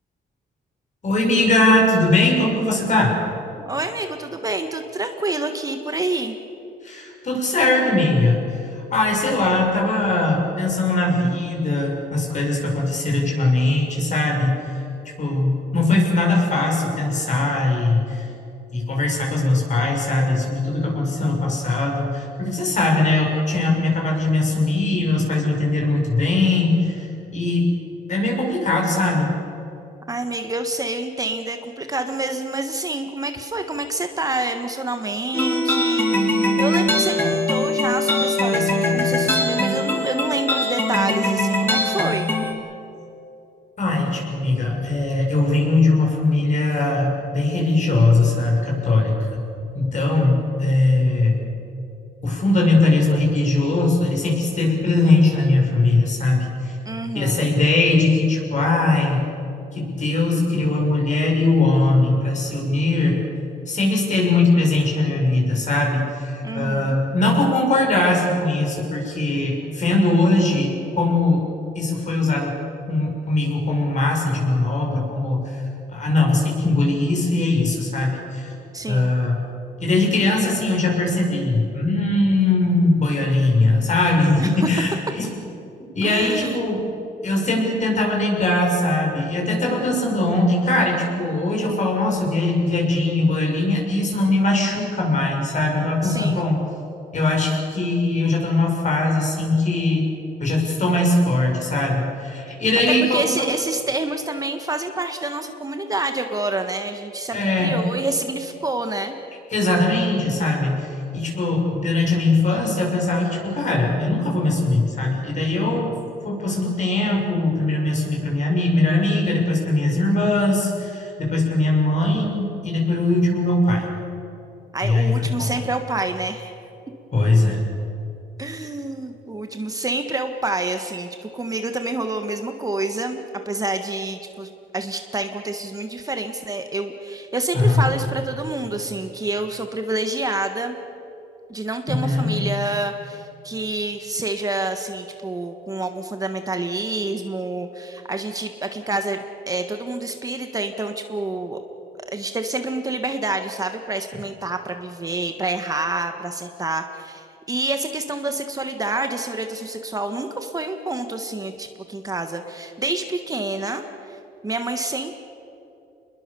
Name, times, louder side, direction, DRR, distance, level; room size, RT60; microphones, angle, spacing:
voice 1, 1.0-3.2 6.8-14.8 15.2-18.3 18.7-27.1 27.3-27.7 28.1-29.3 43.8-49.4 49.7-51.4 52.2-56.8 57.1-59.2 59.7-63.2 63.7-71.4 71.8-72.5 72.9-75.6 75.9-78.5 78.9-79.4 79.8-85.3 85.9-86.8 87.2-96.6 97.1-100.1 100.4-103.5 107.3-107.8 109.5-115.9 116.2-123.8 124.8-125.5 127.1-127.6 137.5-137.9 141.9-142.4, left 2 dB, 45° left, 0 dB, 7.1 m, -20 dB
voice 2, 3.7-6.4 30.1-42.3 56.8-57.5 66.4-67.0 78.7-79.1 84.4-84.7 86.0-86.6 96.0-96.5 102.5-102.6 103.0-109.1 124.7-126.5 128.4-140.8 141.5-149.2 149.5-151.6 152.1-165.2, right 2 dB, 20° right, 6 dB, 1.5 m, -27 dB
sound 1, 35.3-42.5, left 1 dB, 10° left, 3.3 m, -21 dB
27.5 x 21.5 x 7.0 m, 2.9 s
cardioid pair, 115°, 17 cm